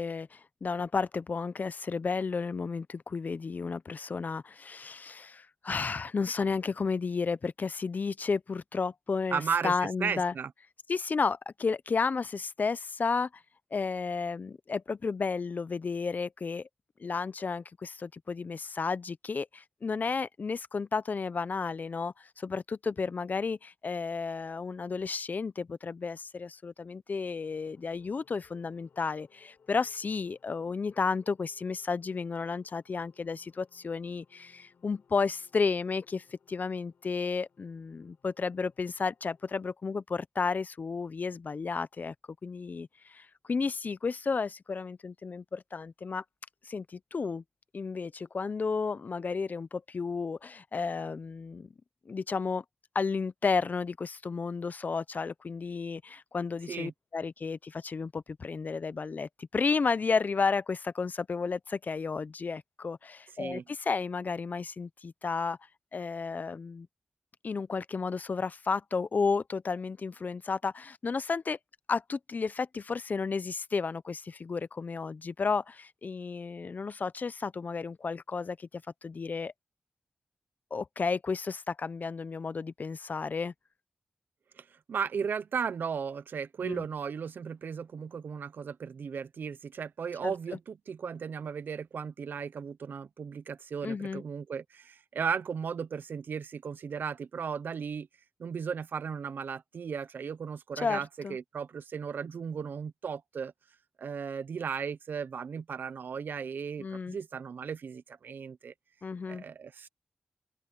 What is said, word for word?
da una parte può anche essere bello nel momento in cui vedi una persona non so neanche come dire, perché si dice purtroppo nel Amare se standa stessa. sì, sì, no, che che ama se stessa, ehm, è proprio bello vedere che lancia anche questo tipo di messaggi che non è né scontato né banale, no, soprattutto per magari, ehm, un adolescente potrebbe essere assolutamente di aiuto e fondamentale. Però sì, uhm, ogni tanto questi messaggi vengono lanciati anche da situazioni un po' estreme che effettivamente, mhmm, potrebbero pensar cioè potrebbero comunque portare su vie sbagliate, ecco. Quindi quindi sì, questo è sicuramente un tema importante. Ma senti, tu invece quando magari eri un po' più, ehm, diciamo all'interno di questo mondo social, quindi quando dicevi Sì. magari che ti facevi un po' più prendere dai balletti, prima di arrivare a questa consapevolezza che hai oggi, ecco, ehm, Sì. ti sei magari mai sentita, ehm, in un qualche modo sovraffatta o totalmente influenzata, nonostante a tutti gli effetti forse non esistevano queste figure come oggi, però, ehm, non lo so, c'è stato magari un qualcosa che ti ha fatto dire: "Okay, questo sta cambiando il mio modo di pensare"? Ma in realtà no, cioè Mh. quello no, io l'ho sempre preso comunque come una cosa per divertirsi, cioè poi Certo. ovvio tutti quanti andiamo a vedere quanti like ha avuto una pubblicazione, perché Mh-mh. comunque è anche un modo per sentirsi considerati, però da lì non bisogna farne una malattia, cioè io conosco ragazze Certo. che proprio se non raggiungono un tot, ehm, di likes vanno in paranoia e proprio Mh. ci stanno male fisicamente. Mh-mh. Ehm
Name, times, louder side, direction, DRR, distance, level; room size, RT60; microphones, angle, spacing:
voice 1, 0.0-10.3 10.9-13.4 13.7-16.7 17.0-42.1 42.4-46.2 46.6-47.4 47.7-51.7 52.1-52.6 52.9-65.6 65.9-66.9 67.4-71.6 71.9-79.5 80.7-83.5 86.6-86.8 90.2-90.3 93.8-94.2 100.8-101.4 106.8-107.2 109.0-109.4, left 4 dB, 60° left, 0.7 m, -32 dB
voice 2, 9.3-10.5 56.7-56.9 63.4-63.6 84.6-98.1 98.4-103.5 104.0-108.7 109.3-109.9, right 6 dB, 80° right, 0.7 m, -36 dB
sound 1, 27.2-39.7, left 6 dB, 85° left, 5.7 m, -66 dB
open air
cardioid pair, 50°, 3 cm